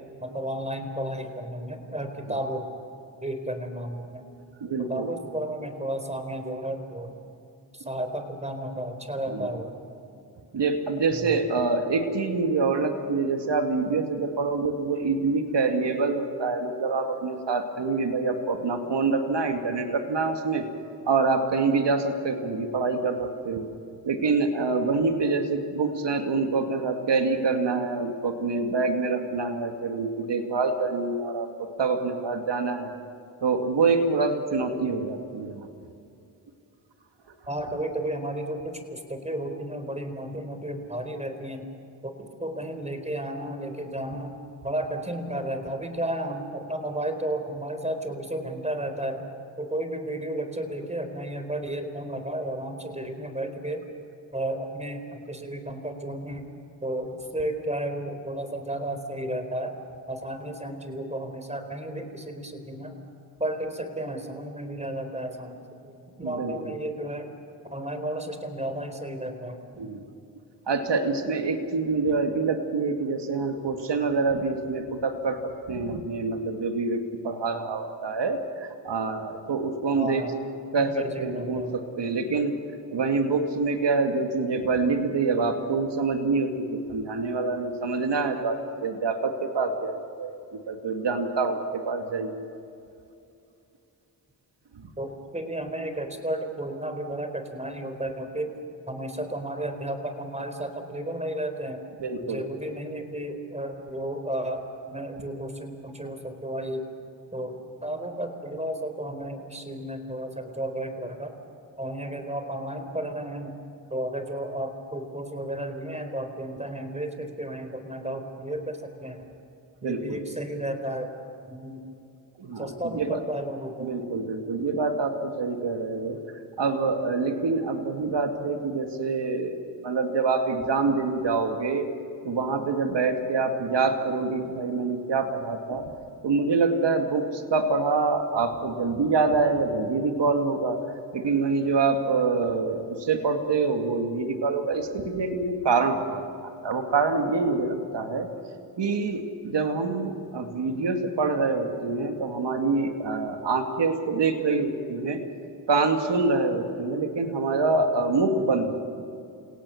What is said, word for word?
मतलब ऑनलाइन पढ़ाई करने में, अ, किताबों रीड करने में मामले में। तो बिल्कुल। ताकि उस पर में थोड़ा सा हमें जो है वो सहायता प्रदान होता है, अच्छा रहता है वो। जे अब जैसे तो अ, एक चीज़ मुझे और लगती है, जैसे आप वीडियो से जब पढ़ोगे तो वो इजीली कैरिएबल होता है, मतलब आप अपने साथ कहीं भी, भाई आपको अपना फ़ोन रखना है, इंटरनेट रखना है उसमें, और आप कहीं भी जा सकते हो, कहीं भी पढ़ाई कर सकते हो। लेकिन अ, वहीं पे जैसे बुक्स हैं तो उनको अपने साथ कैरी करना है, उनको अपने बैग में रखना है, फिर उनकी देखभाल करनी है और आपको तब अपने साथ जाना है, तो वो एक थोड़ा सा चुनौती हो जाती है यहाँ पे। हाँ, कभी कभी हमारी जो कुछ पुस्तकें होती हैं बड़ी मोटी मोटी भारी रहती हैं, तो उसको कहीं लेके आना लेके जाना बड़ा कठिन कार्य रहता है। अभी क्या है, हम अपना मोबाइल तो हमारे साथ चौबीसों घंटा रहता है, तो कोई भी वीडियो लेक्चर देखे अपना ईयरबड ईयरफोन लगाए और आराम से देखने बैठ गए, और अपने किसी भी कंफर्ट जोन में। तो उससे क्या है वो थोड़ा सा ज़्यादा सही रहता है। आसानी से हम चीज़ों को हमेशा कहीं भी किसी भी स्थिति में पढ़ लिख सकते हैं, समझ में भी आ जाता है आसानी से। इस मामले में बिल्कुल। ये जो है ऑनलाइन वाला सिस्टम ज़्यादा ही सही रहता है। अच्छा, इसमें एक चीज़ मुझे और भी लगती है कि जैसे हम क्वेश्चन वगैरह भी इसमें पुटअप कर सकते हैं अपने, मतलब जो भी व्यक्ति पढ़ा रहा होता है आ, तो उसको हम हाँ देख हाँ, कह ये सकते चीज़ हैं, रहता पूछ है। सकते हैं। लेकिन वहीं बुक्स में क्या है, जो चीज़ें पर लिख दी अब आपको ही समझनी होती है, समझाने वाला नहीं समझना है तो आप किसी अध्यापक के पास जाइए, मतलब जो जानता हो उसके पास जाइए। तो उसके लिए हमें एक एक्सपर्ट खोजना भी बड़ा कठिनाई होता है, क्योंकि हमेशा तो हमारे अध्यापक हमारे साथ अवेलेबल नहीं रहते हैं। बिल्कुल। जरूरी नहीं है कि अ, वो अ, मैं जो क्वेश्चन पूछे वो सबको आए। तो किताबों का थोड़ा सा तो हमें इस चीज़ में थोड़ा सा ड्रॉबैक रहता। और ये अगर जो आप ऑनलाइन पढ़ रहे हैं, तो अगर जो आप कोई कोर्स वगैरह लिए हैं तो आप चिंता में एंगेज करके वहीं पर अपना डाउट क्लियर कर सकते हैं। ये भी बिल्कुल। एक सही रहता है। हम्म, हाँ, सस्ता भी ये बात पड़ता है लोगों को। बिल्कुल, बिल्कुल, ये बात आप तो सही कह रहे हो। अब अ, लेकिन अब वही बात है कि जैसे मतलब जब आप एग्ज़ाम देने जाओगे, तो वहाँ पे जब बैठ के आप याद करोगे कि भाई मैंने क्या पढ़ा था, तो मुझे लगता है बुक्स का पढ़ा आपको जल्दी याद आएगा, जल्दी रिकॉल होगा। लेकिन वहीं जो आप अ, उससे पढ़ते हो वो नहीं रिकॉल होगा। इसके पीछे एक मुझे कारण समझ में आता है, वो कारण ये मुझे लगता है कि जब हम अ, वीडियो से पढ़ रहे होते हैं तो हमारी अ, आँखें उसको देख रही होती हैं, कान सुन रहे होते हैं, लेकिन हमारा अ, मुख बंद होता है।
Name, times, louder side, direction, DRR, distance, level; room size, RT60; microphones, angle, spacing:
voice 1, 0.2-2.7 3.2-4.2 4.8-7.1 7.7-9.7 11.1-11.4 37.5-41.7 42.0-44.4 44.6-49.2 49.6-53.8 54.3-56.5 56.8-59.8 60.1-63.0 63.4-65.6 66.2-67.3 67.7-69.6 79.9-80.4 80.8-81.8 95.0-98.5 98.9-101.8 102.2-106.9 107.3-107.6 107.8-111.3 111.8-113.6 113.9-119.2 119.8-121.1 121.5-121.9 122.6-123.9, right 1 dB, 15° right, 7 dB, 4.2 m, -33 dB
voice 2, 4.6-5.1 9.3-9.5 10.5-20.7 21.1-23.7 24.0-32.9 33.4-35.7 66.2-66.8 69.8-70.0 70.7-78.4 78.8-80.2 80.7-82.6 82.9-92.5 102.0-102.4 119.8-120.2 122.4-123.2 123.8-126.2 126.6-131.9 132.2-135.9 136.2-140.8 141.1-148.3 148.8-155.2 155.7-158.8, right 4 dB, 65° right, 6 dB, 2.3 m, -26 dB
28.5 x 17.5 x 7.1 m, 2.6 s
supercardioid pair, 40°, 46 cm